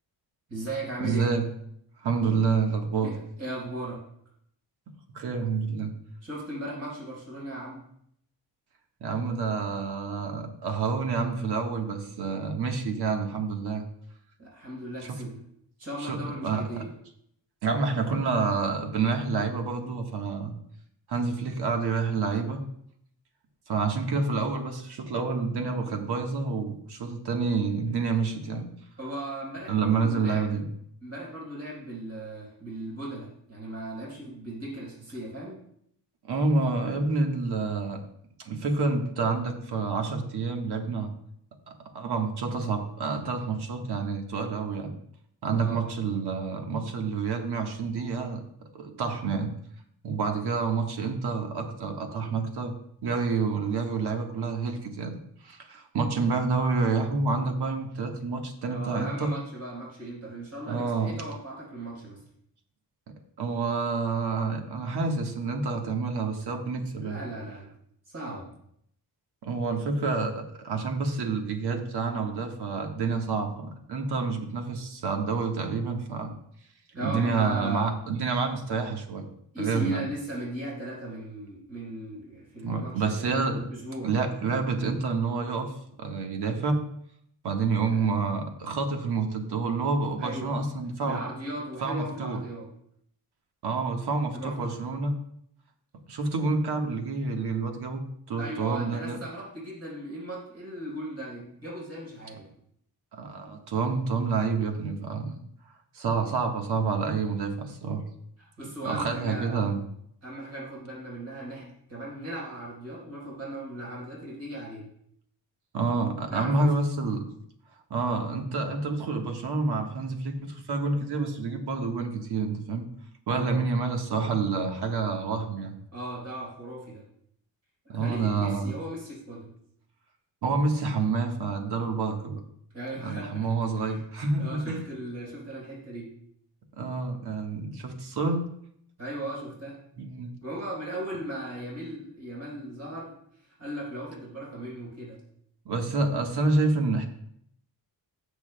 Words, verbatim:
ازيك عامل ايه؟ ازيك؟ الحمد لله. إيه الاخبار؟ ايه إيه اخبارك؟ بخير الحمد لله. شفت امبارح ماتش برشلونة يا عم؟ يا عم ده قهروني يا عم في الاول، بس آه، مشيت يعني الحمد لله. لا، الحمد لله شفت كسبنا. ان شاء الله شو الدوري مش آه، هيضيع. يا عم احنا كنا بنريح اللعيبه برضه، فهانز فليك قعد يريح اللعيبه. فعشان كده في الاول، بس في الشوط الاول الدنيا كانت بايظه، والشوط التاني الدنيا مشيت يعني هو امبارح لما برضو نزل اللعيبه لعب. دي. امبارح برضو لعب بال بالبودلة، يعني ما لعبش بالدكة الأساسية، فاهم؟ اه ما يا ابني ال- الفكرة انت عندك في عشر أيام لعبنا أربع ماتشات، أصعب آه، تلات ماتشات يعني تقال أوي يعني. عندك اه. ماتش ال ماتش الريال مية وعشرين دقيقة طحن يعني. وبعد كده ماتش إنتر أكتر طحن أكتر، جري والجري واللعيبة كلها هلكت يعني. ماتش امبارح ده ريحوا، وعندك بقى يوم التلات الماتش التاني اه، بتاع اهم إنتر. ماتش بقى ماتش انتر، ان شاء الله هنكسب. ايه اه. توقعاتك للماتش مثلا؟ هو أنا حاسس إن إنتر هتعملها، بس يا رب نكسب لا يعني. لا لا لا، صعبة. هو الفكرة عشان بس الإجهاد بتاعنا وده، فالدنيا صعبة. أنت مش بتنافس على الدوري تقريبا، اه، ما فالدنيا احنا مع الدنيا معاه مستريحة شوية اي سي ميلان غيرنا. لسه مديها ثلاثة من من في الماتش بس هي من اسبوع. لع- لعبة أنت إن هو يقف آه، يدافع، بعدين يقوم آه، خاطف المرتد، هو اللي هو برشلونة ايوه، أصلا دفاعه بالعرضيات دفاعه وحلوة في مفتوح. العرضيات. اه دفاعه مفتوح اضافه. برشلونة. شفت جون الكعب اللي جه اللي الواد جابه ايوه، ترام ده ده انا جاب. استغربت جدا من ايه المط... ايه الجون ده جابه ازاي مش عارف. آه، ترام ترام لعيب يا ابني. ف صع- صعبة صعبة على أي مدافع الصراحة. بص، هو لو اهم خدها حاجه كده. اهم حاجه ناخد بالنا منها ان احنا كمان نلعب على العرضيات، وناخد بالنا من العرضيات اللي بتيجي علينا. اه أهم نعرف حاجة نصد. بس ال... اه انت انت بتدخل برشلونة مع هانز فليك بيدخل فيها جوان كتير، بس بتجيب برضه جوان كتير، انت فاهم. ولا لامين اه. يامال الصراحة حاجة وهم يعني. اه، ده خرافي ده. اه خليفه ميسي، ده هو ميسي في خدها. هو ميسي حماه فاداله البركة بقى. ايوه. اللي حماه وهو صغير. اه، شفت ال... شفت انا الحته دي. اه يعني شفت الصورة. ايوه، اه شفتها. مم. هما من اول ما يامال يامال ظهر، قال لك لو واخد البركه منه كده. بس بس انا شايف ان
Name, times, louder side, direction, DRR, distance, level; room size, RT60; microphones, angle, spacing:
voice 1, 0.5-1.3 3.0-4.0 6.2-7.8 14.4-15.4 15.8-16.9 29.0-30.6 31.0-35.6 45.5-45.9 58.6-62.2 67.0-67.7 68.1-68.5 76.9-77.9 79.5-84.1 87.8-88.1 90.2-90.6 91.1-92.7 94.3-94.7 98.4-102.5 108.4-109.6 110.2-114.9 116.2-116.7 123.3-123.6 125.9-127.0 127.8-129.5 132.7-134.0 134.4-136.1 139.0-139.8 140.4-145.2, right 1 dB, 40° right, -5 dB, 4.5 m, -37 dB
voice 2, 1.0-1.5 2.0-3.2 5.1-5.9 9.0-13.9 15.0-15.2 16.0-16.8 17.6-20.6 21.1-22.6 23.7-28.7 29.7-30.7 36.2-38.0 38.4-41.1 41.7-45.0 45.4-48.4 48.7-49.5 50.0-52.8 53.0-59.3 60.7-61.1 63.4-67.2 69.4-76.3 77.0-79.3 79.6-80.0 82.6-83.6 84.0-86.8 87.4-91.2 91.8-92.4 93.6-95.2 96.1-99.2 103.1-105.4 105.9-108.0 108.8-109.8 115.7-117.3 117.9-122.9 123.3-125.8 127.9-128.8 130.4-132.4 133.0-134.8 136.8-138.5 140.0-140.3 145.6-147.1, right 4 dB, 90° right, 4 dB, 1.4 m, -28 dB
19.0 x 7.1 x 2.2 m, 0.69 s
wide cardioid pair, 115°, 38 cm